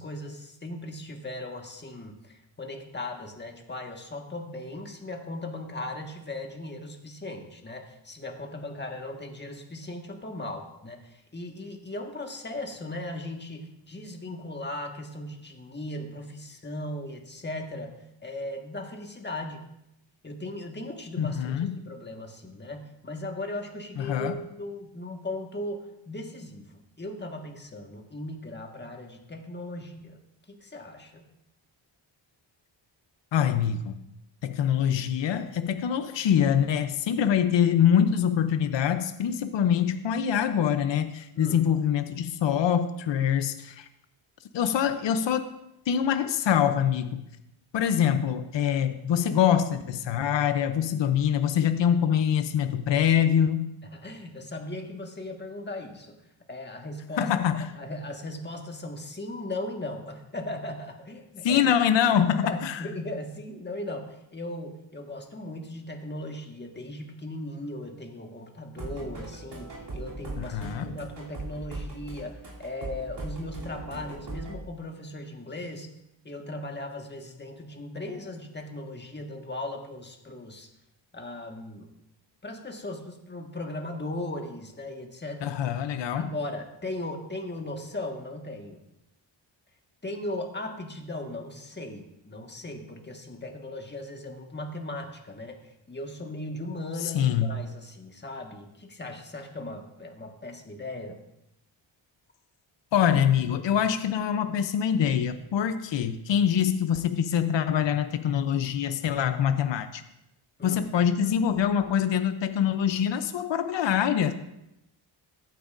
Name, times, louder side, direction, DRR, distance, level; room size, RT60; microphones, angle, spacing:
voice 1, 0.0-17.9 18.2-19.6 20.2-30.2 30.5-31.2 41.3-41.6 53.9-56.1 56.5-57.3 57.7-61.7 62.3-75.9 76.2-80.7 81.1-81.9 82.4-85.6 86.1-88.8 90.0-101.2 110.6-110.8, left 1 dB, 25° left, 3 dB, 1.6 m, -38 dB
voice 2, 21.2-21.7 24.0-24.4 33.3-34.0 34.4-43.9 44.5-45.5 45.9-47.2 47.7-53.7 57.2-57.7 61.4-62.8 70.4-70.9 85.4-86.3 97.0-97.5 102.9-110.0 110.6-114.3, left 9 dB, 70° left, 10 dB, 0.7 m, -24 dB
sound 1, 68.8-74.5, right 2 dB, 60° right, 3.1 m, -39 dB
15.0 x 9.3 x 2.6 m, 0.86 s
cardioid pair, 75°, 46 cm